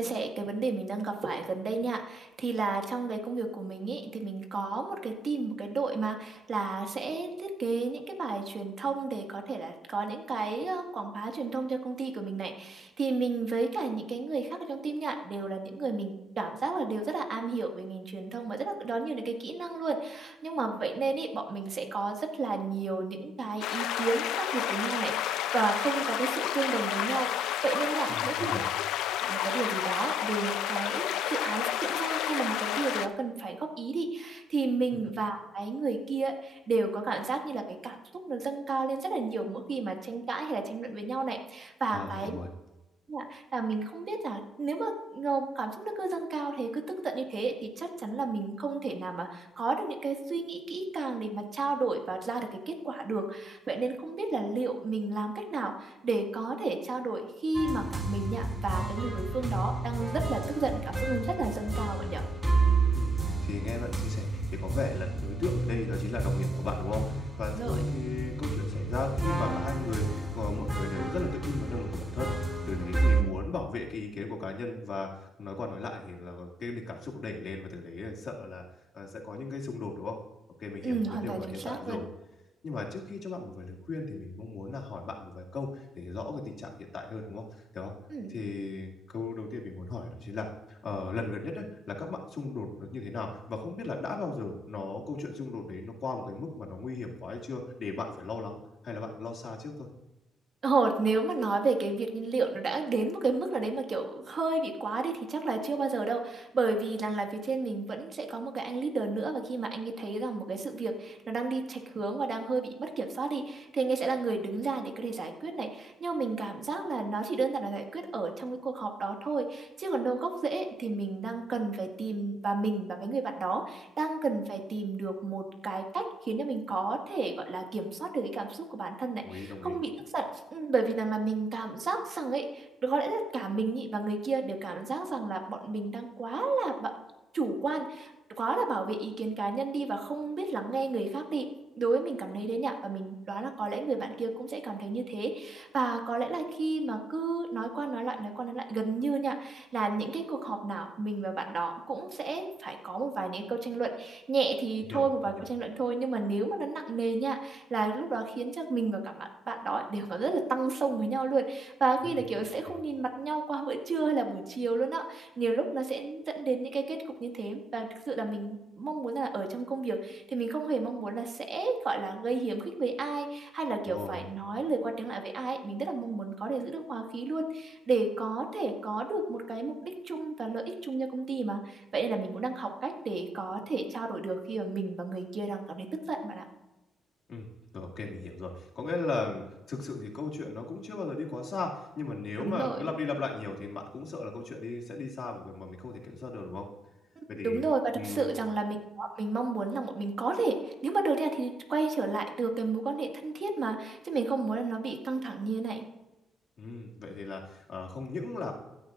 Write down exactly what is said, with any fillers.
Chia sẻ cái vấn đề mình đang gặp phải gần đây nha. Thì là trong cái công việc của mình ấy, thì mình có một cái team, một cái đội mà là sẽ thiết kế những cái bài truyền thông để có thể là có những cái, ơ, quảng bá truyền thông cho công ty của mình này. Thì mình với cả những cái người khác ở trong team nha, đều là những người mình cảm giác là đều rất là am hiểu về ngành truyền thông và rất là có nhiều những cái kỹ năng luôn. Nhưng mà vậy nên ấy, bọn mình sẽ có rất là nhiều những cái ý kiến khác biệt với nhau này, và không có cái sự tương đồng với nhau. Vậy nên là mỗi khi mà một cái điều gì đó về một cái dự án sắp diễn ra hay là một cái điều gì đó cần phải góp ý đi, thì mình và cái người kia ấy đều có cảm giác như là cái cảm xúc nó dâng cao lên rất là nhiều mỗi khi mà tranh cãi hay là tranh luận với nhau này. Và À, cái hiểu rồi. Dạ, là mình không biết là nếu mà ngầu cảm xúc nó cứ dâng cao thế, cứ tức giận như thế thì chắc chắn là mình không thể nào mà có được những cái suy nghĩ kỹ càng để mà trao đổi và ra được cái kết quả được. Vậy nên không biết là liệu mình làm cách nào để có thể trao đổi khi mà cả mình nha và cái người đối phương đó đang rất là tức giận, cảm xúc rất là dâng cao vậy nhỉ? Ừm, thì nghe bạn chia sẻ thì có vẻ là đối tượng ở đây đó chính là đồng nghiệp của bạn, đúng không? Và Đúng thường rồi. thì câu chuyện xảy ra khi mà hai người có một người đều rất là tự tin vào năng lực của bản thân, từ đấy thì muốn bảo vệ cái ý kiến của cá nhân và nói qua nói lại thì là cái việc cảm xúc đẩy lên và từ đấy là sợ là, à, sẽ có những cái xung đột, đúng không? Ok, mình hiểu Ừm, cái vấn hoàn đề toàn của bạn chính hiện tại xác luôn. rồi. Nhưng mà trước khi cho bạn một vài lời khuyên thì mình mong muốn là hỏi bạn một vài câu để hiểu rõ cái tình trạng hiện tại hơn, đúng không? Được không? Ừm. Thì câu đầu tiên mình muốn hỏi đó chính là, ờ, lần gần nhất ấy, là các bạn xung đột nó như thế nào? Và không biết là đã bao giờ nó câu chuyện xung đột đấy nó qua một cái mức mà nó nguy hiểm quá hay chưa để bạn phải lo lắng, hay là bạn lo xa trước thôi? Ồ, nếu mà nói về cái việc nhiên liệu nó đã đến một cái mức nào đấy mà, kiểu, hơi bị quá đi thì chắc là chưa bao giờ đâu. Bởi vì rằng là phía trên mình vẫn sẽ có một cái anh leader nữa, và khi mà anh ấy thấy rằng một cái sự việc nó đang đi chệch hướng và đang hơi bị mất kiểm soát đi, thì anh ấy sẽ là người đứng ra để có thể giải quyết này. Nhưng mà mình cảm giác là nó chỉ đơn giản là giải quyết ở trong cái cuộc họp đó thôi, chứ còn đâu gốc rễ thì mình đang cần phải tìm, và mình và cái người bạn đó đang cần phải tìm được một cái cách khiến cho mình có thể, gọi là, kiểm soát được cái cảm xúc của bản thân này, Đồng ý, đồng ý. không bị tức giận. Ừm, bởi vì rằng là mình cảm giác rằng ấy, có lẽ là cả mình nhị và người kia đều cảm giác rằng là bọn mình đang quá là bận chủ quan, quá là bảo vệ ý kiến cá nhân đi và không biết lắng nghe người khác đi. Đối với mình cảm thấy thế nhỉ, và mình đoán là có lẽ người bạn kia cũng sẽ cảm thấy như thế. Và có lẽ là khi mà cứ nói qua nói lại, nói qua nói lại gần như nha, là những cái cuộc họp nào mình và bạn đó cũng sẽ phải có một vài những câu tranh luận. Nhẹ thì Mình hiểu, thôi, một vài mình câu hiểu. tranh luận thôi, nhưng mà nếu mà nó nặng nề nha, là lúc đó khiến cho mình và cả bạn bạn đó đều có rất là tăng xông với nhau luôn. Và khi là, Ừm, kiểu, sẽ không nhìn mặt nhau qua bữa trưa hay là buổi chiều luôn á. Nhiều lúc nó sẽ dẫn đến những cái kết cục như thế. Và thực sự là mình mong muốn là ở trong công việc thì mình không hề mong muốn là sẽ, gọi là, gây hiềm khích với ai, hay là, kiểu, phải ồ, nói lời qua tiếng lại với ai ấy. Mình rất là mong muốn có thể giữ được hòa khí luôn, để có thể có được một cái mục đích chung và lợi ích chung cho công ty mà. Vậy nên là mình cũng đang học cách để có thể trao đổi được khi mà mình và người kia đang cảm thấy tức giận bạn ạ. ừm, rồi, ô mình hiểu rồi. Có nghĩa là thực sự thì câu chuyện nó cũng chưa bao giờ đi quá xa, nhưng mà nếu Đúng mà rồi. cứ lặp đi lặp lại nhiều thì bạn cũng sợ là câu chuyện đi sẽ đi xa một việc mà mình không thể kiểm soát được, đúng không? Vậy thì Đúng rồi, và thực ừm, sự rằng là mình mình mong muốn rằng bọn mình có thể nếu mà được nha thì quay trở lại được cái mối quan hệ thân thiết mà, chứ mình không muốn là nó bị căng thẳng như thế này. ừm, vậy thì là, ờ, không những là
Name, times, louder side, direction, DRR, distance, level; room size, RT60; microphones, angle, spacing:
voice 1, 0.0-28.5 29.2-38.0 38.3-42.4 43.1-62.2 67.5-67.8 73.2-73.3 80.8-82.0 88.1-88.3 100.6-136.9 137.3-138.1 138.4-141.5 141.8-186.5 192.4-192.8 197.4-205.9, right 3 dB, 50° right, 4 dB, 1.8 m, -32 dB
sound 1, 23.6-33.1, left 11 dB, 85° left, 0.4 m, -31 dB
voice 2, 28.1-28.7 34.9-35.0 41.9-42.5 62.9-78.6 78.9-80.2 80.6-82.0 82.6-87.4 87.7-87.9 88.3-98.6 98.8-99.9 129.2-129.8 154.9-155.0 162.0-162.2 173.9-174.3 187.3-187.5 187.7-196.7 197.3-197.6 197.9-198.3 206.6-208.5, left 3 dB, 55° left, -1 dB, 2.3 m, -37 dB
sound 2, 57.5-73.2, right 3 dB, 15° right, 1.9 m, -30 dB
15.5 x 10.0 x 2.5 m, 1.0 s
cardioid pair, 90°, 0 cm